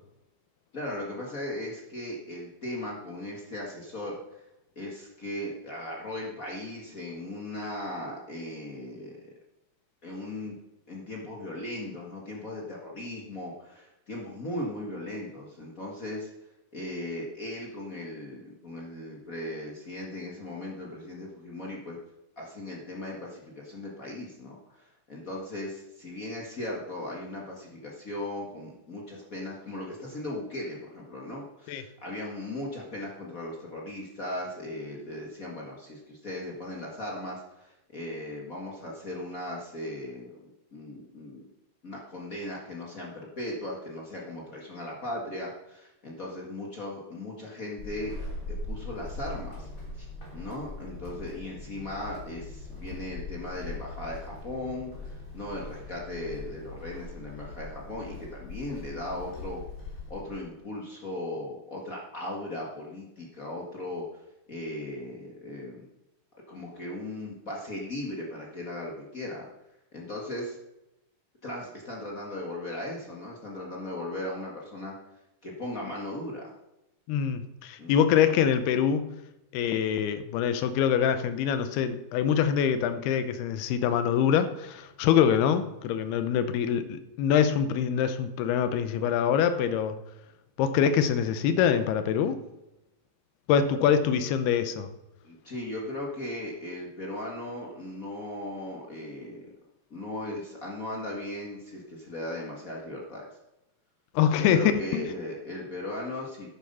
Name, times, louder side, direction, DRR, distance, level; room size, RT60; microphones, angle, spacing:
voice 1, 0.7-4.2 4.7-9.1 10.0-10.6 10.9-16.3 16.7-22.0 22.4-40.5 40.7-41.4 41.8-48.1 48.5-49.7 49.9-50.1 50.3-59.6 60.1-64.0 64.5-65.9 66.5-69.5 69.9-70.6 71.4-74.9 75.4-76.5 77.8-78.0 95.2-99.5 99.9-103.2 104.3-106.5, left 1 dB, 55° left, -3 dB, 0.9 m, -37 dB
Walk footsteps / Squeak, 47.8-60.4, left 2 dB, 20° left, 3.4 m, -41 dB
voice 2, 77.1-79.1 79.5-90.0 90.6-92.4 93.5-94.9 104.1-105.1, left 8 dB, 80° left, 10 dB, 2.8 m, -24 dB
11.0 x 9.5 x 5.5 m, 0.91 s
omnidirectional pair, 4.7 m